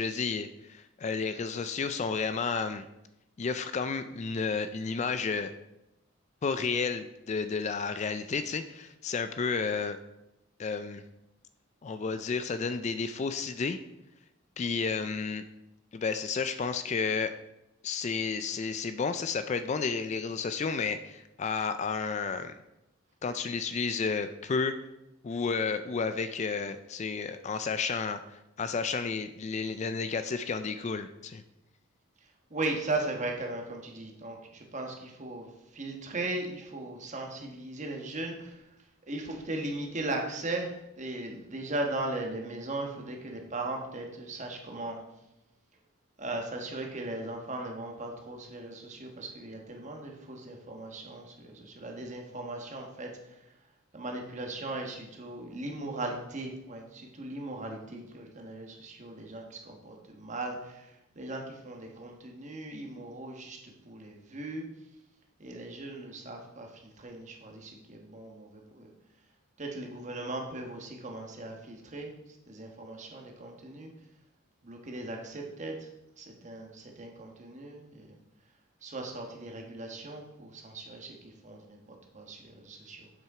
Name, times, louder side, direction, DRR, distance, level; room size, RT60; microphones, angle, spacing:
voice 1, 0.0-2.9 3.4-5.5 6.4-10.0 10.6-11.0 11.8-13.8 14.6-15.4 15.9-17.3 17.8-22.5 23.2-24.8 25.2-31.4, left 5 dB, 35° left, 11 dB, 0.3 m, -31 dB
voice 2, 32.2-45.0 46.2-53.7 53.9-64.7 65.4-68.9 69.6-73.9 74.6-75.9 76.2-78.2 78.8-83.1, right 2 dB, 35° right, 2 dB, 1.3 m, -38 dB
7.5 x 6.1 x 4.8 m, 0.90 s
head